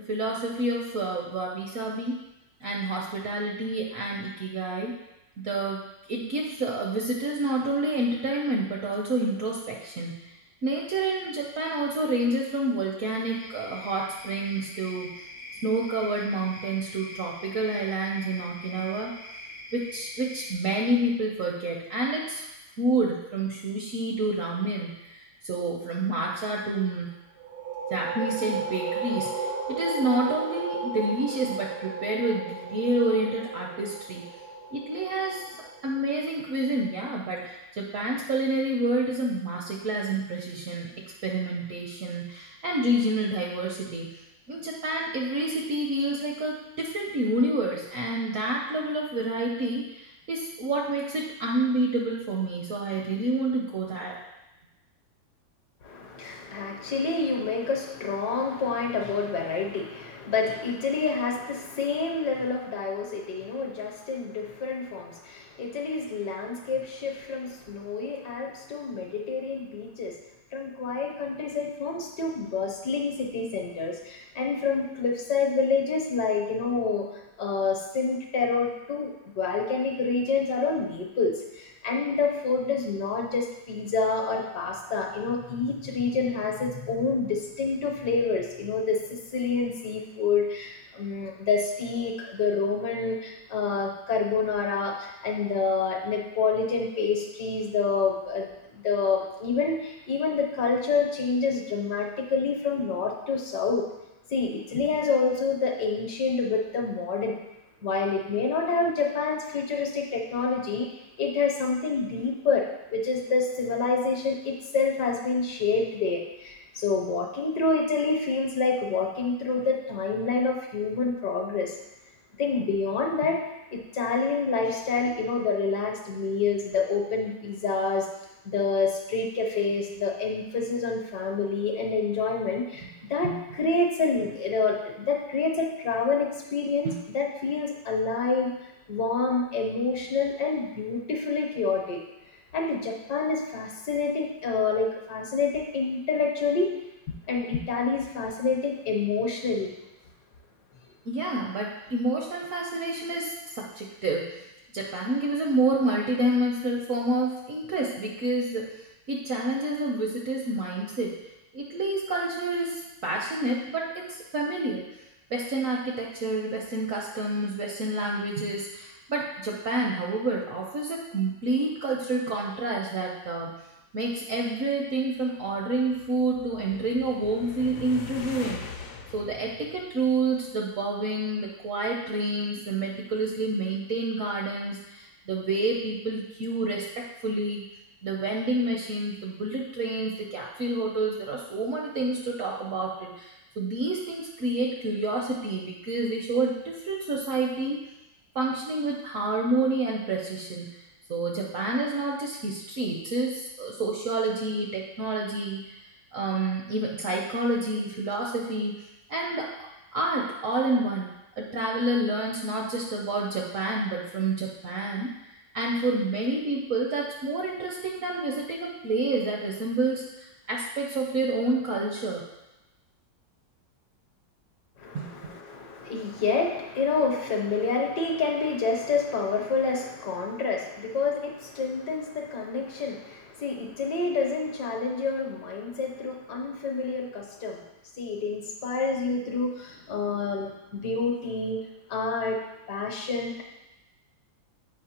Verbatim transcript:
philosophy of uh, wabi sabi and hospitality and ikigai. The it gives uh, visitors not only entertainment but also introspection. Nature in Japan also ranges from volcanic uh, hot springs to snow-covered mountains to tropical islands in Okinawa, which which many people forget. And it's food from sushi to ramen, so from matcha to mm, Japanese style bakeries. It is not only delicious but prepared with detail oriented artistry. Italy has amazing cuisine, yeah, but Japan's culinary world is a masterclass in precision, experimentation, and regional diversity. In Japan, every city feels like a different universe, and that level of variety is what makes it unbeatable for me. So I really want to go there. Actually, you make a strong point about variety, but Italy has the same level of diversity, you know, just in different forms. Italy's landscape shift from snowy Alps to Mediterranean beaches, from quiet countryside farms to bustling city centers, and from cliffside villages like, you know, uh, Cimiterro to volcanic regions around Naples. And the food is not just pizza or pasta, you know, each region has its own distinctive flavors, you know, the Sicilian seafood, um, the steak, the Roman uh, carbonara, and the Neapolitan pastries, the uh, the even even the culture changes dramatically from north to south. See, Italy has also the ancient with the modern. While it may not have Japan's futuristic technology, it has something deeper, which is the civilization itself has been shaped there. So, walking through Italy feels like walking through the timeline of human progress. I think beyond that, Italian lifestyle, you know, the relaxed meals, the open pizzas, the street cafes, the emphasis on family and enjoyment, that creates a you know, that creates a travel experience that feels alive, warm, emotional, and beautifully chaotic. And Japan is fascinating, uh, like fascinating intellectually, and Italy is fascinating emotionally. Yeah, but emotional fascination is subjective. Japan gives a more multidimensional form of interest because it challenges a visitor's mindset. Italy's culture is passionate, but it's familiar. Western architecture, Western customs, Western languages. But Japan, however, offers a complete cultural contrast that uh, makes everything from ordering food to entering a home feel intriguing. So the etiquette rules, the bowing, the quiet trains, the meticulously maintained gardens, the way people queue respectfully, the vending machines, the bullet trains, the capsule hotels, there are so many things to talk about it. So these things create curiosity because they show a different society functioning with harmony and precision. So Japan is not just history; it is uh, sociology, technology, um, even psychology, philosophy, and art all in one. A traveler learns not just about Japan but from Japan. And for many people, that's more interesting than visiting a place that resembles aspects of their own culture. Yet, you know, familiarity can be just as powerful as contrast because it strengthens the connection. See, Italy doesn't challenge your mindset through unfamiliar custom. See, it inspires you through uh, beauty, art, passion,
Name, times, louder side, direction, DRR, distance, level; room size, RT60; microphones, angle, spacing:
voice 1, 0.1-2.2 2.6-4.9 5.4-5.8 6.1-10.3 10.6-15.1 15.6-19.1 19.7-22.5 22.8-27.1 27.9-34.2 34.7-40.9 41.2-44.2 44.5-54.2 132.8-132.9 133.2-133.4 136.8-137.0 151.1-154.4 154.7-161.2 161.5-165.0 165.3-173.7 173.9-178.6 179.1-186.9 187.2-187.6 188.0-197.9 198.3-200.8 201.1-205.8 206.1-208.7 209.1-209.5 209.9-211.1 211.4-215.1 215.5-222.3 224.9-225.3, right 2 dB, 65° right, -1 dB, 0.8 m, -29 dB
sound 1, 13.3-20.5, left 1 dB, 50° left, 0.6 m, -43 dB
sound 2, 27.4-36.8, right 4 dB, 80° right, 1.3 m, -34 dB
voice 2, 55.8-70.1 70.5-77.1 77.4-89.0 89.3-98.5 98.7-103.8 104.3-107.4 107.8-121.7 122.4-123.4 123.7-128.1 128.4-138.5 138.9-142.0 142.5-146.7 147.3-149.7 224.8-237.6 238.0-241.6 241.9-242.4 242.7-243.4, left 4 dB, 65° left, 1 dB, 1.4 m, -28 dB
sound 3, 175.2-180.7, left 5 dB, 90° left, 1.3 m, -43 dB
7.5 x 5.2 x 2.8 m, 0.95 s
omnidirectional pair, 2.0 m